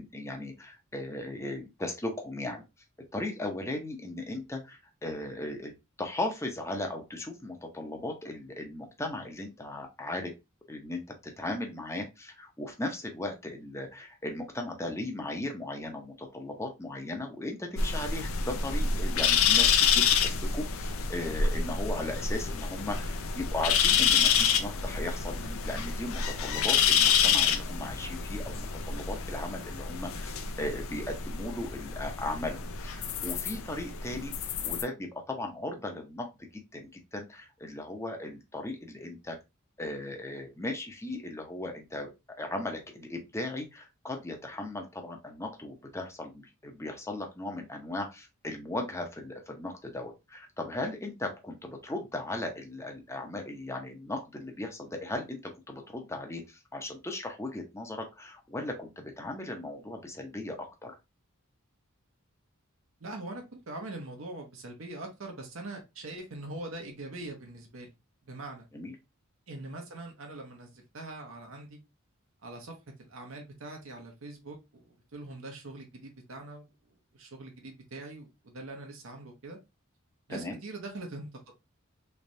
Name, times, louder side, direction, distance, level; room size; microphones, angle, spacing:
voice 1, 0.0-2.6 3.1-5.7 6.0-10.3 10.7-34.3 34.6-39.4 39.8-42.1 42.4-60.9 68.7-68.9 80.3-80.6, left 1 dB, 15° left, 0.7 m, -37 dB
sound 1, 17.8-34.8, left 6 dB, 85° left, 0.5 m, -28 dB
voice 2, 63.0-67.9 68.2-68.7 69.5-71.8 72.4-76.7 77.1-79.6 80.3-81.3, right 2 dB, 75° right, 0.9 m, -42 dB
3.3 x 3.2 x 2.6 m
head